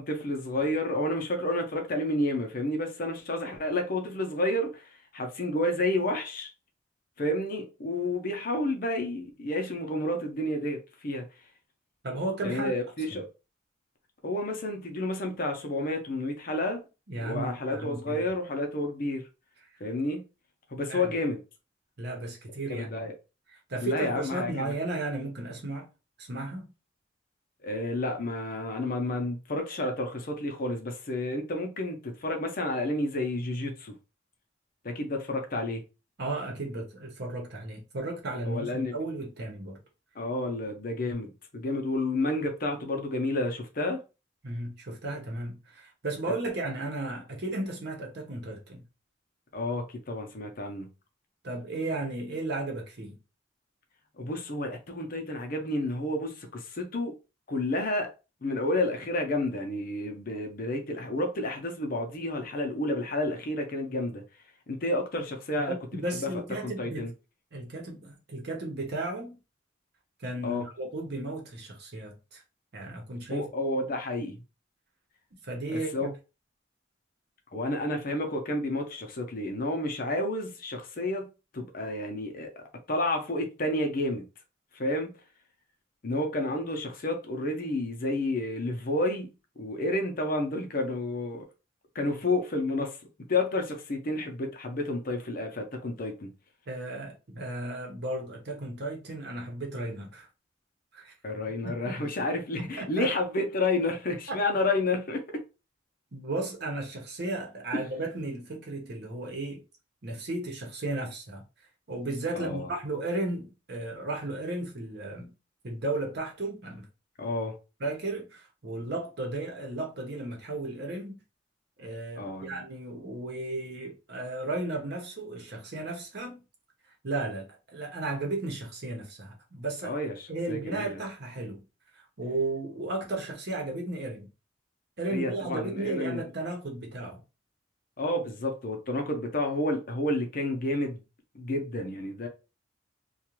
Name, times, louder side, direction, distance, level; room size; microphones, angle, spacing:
voice 1, 0.0-6.5 7.2-11.2 12.4-13.3 14.2-16.8 17.2-19.3 19.8-20.2 20.7-21.4 22.7-23.1 23.8-24.7 27.6-33.9 34.8-35.8 38.4-38.9 40.2-44.0 49.5-50.9 54.2-57.1 57.5-58.1 58.4-64.2 64.7-65.7 66.1-66.3 66.6-67.1 70.4-70.6 73.3-74.4 75.7-76.1 77.5-84.2 84.7-85.1 86.0-91.4 91.9-93.0 93.3-96.3 101.2-105.2 107.7-107.8 112.4-112.7 117.2-117.6 122.2-122.6 129.8-131.0 135.1-136.3 138.0-141.0 141.3-142.3, left 1 dB, 50° left, 0.6 m, -30 dB
voice 2, 12.0-12.7 13.1-13.2 17.1-18.2 20.9-21.2 22.0-23.1 23.5-25.9 26.2-26.7 36.2-39.8 44.4-48.8 51.4-53.2 65.7-67.1 67.5-69.4 70.2-72.4 72.7-73.5 75.4-76.1 96.7-100.3 100.9-101.1 101.6-102.0 102.6-103.1 104.3-104.4 106.1-109.6 110.0-111.4 111.9-115.3 115.6-116.8 117.8-121.2 121.8-126.4 127.0-127.5 127.7-129.9 130.3-131.6 131.9-134.3 135.0-137.2, right 2 dB, 60° right, 0.9 m, -34 dB
2.5 x 2.3 x 3.0 m
head